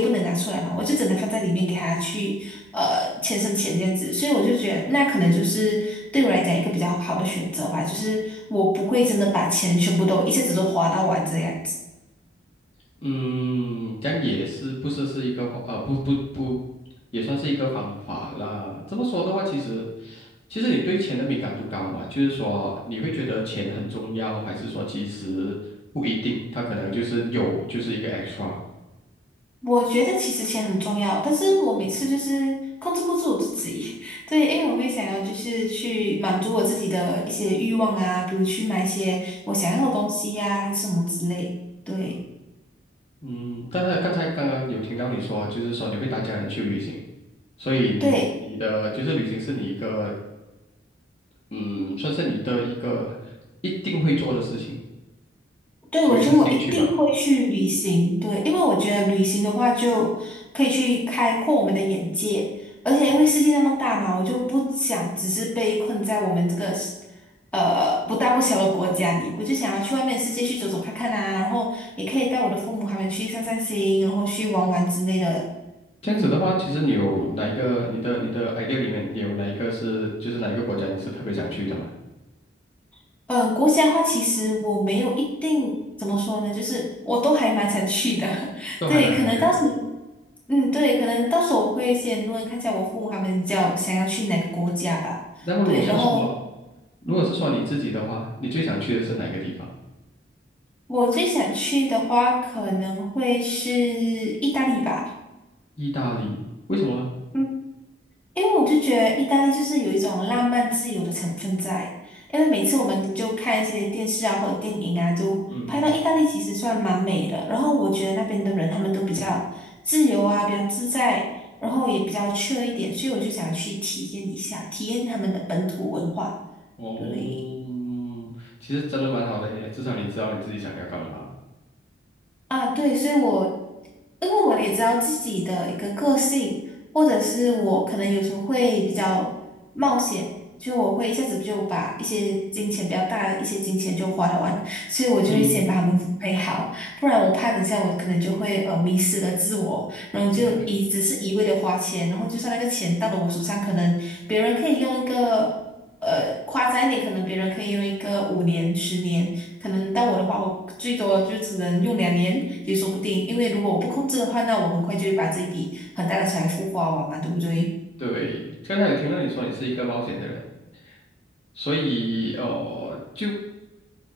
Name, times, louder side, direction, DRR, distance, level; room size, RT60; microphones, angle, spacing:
voice 1, 0.0-11.7 29.6-41.5 41.9-42.2 48.0-48.3 55.9-62.5 62.8-66.9 67.5-75.4 76.1-76.3 83.3-85.7 86.0-89.8 90.5-96.2 97.1-97.3 100.9-105.1 107.3-107.5 108.4-121.3 121.6-126.3 127.0-127.4 132.5-133.5 134.2-136.6 136.9-139.3 139.8-140.3 140.6-155.5 156.0-167.7, left 1 dB, 10° left, -4 dB, 1.8 m, -23 dB
voice 2, 13.0-16.6 17.1-25.6 25.9-28.6 42.2-42.3 43.2-47.0 47.6-48.1 48.4-50.1 51.5-53.3 53.6-54.8 56.1-56.8 76.0-81.9 88.8-89.5 95.4-96.3 97.0-99.7 105.8-106.4 106.7-107.1 115.5-115.9 126.8-131.3 145.3-145.6 150.3-150.5 168.0-170.4 170.8-171.0 171.5-173.5, equal, 35° left, -3 dB, 1.4 m, -26 dB
9.9 x 7.6 x 2.5 m, 1.0 s
head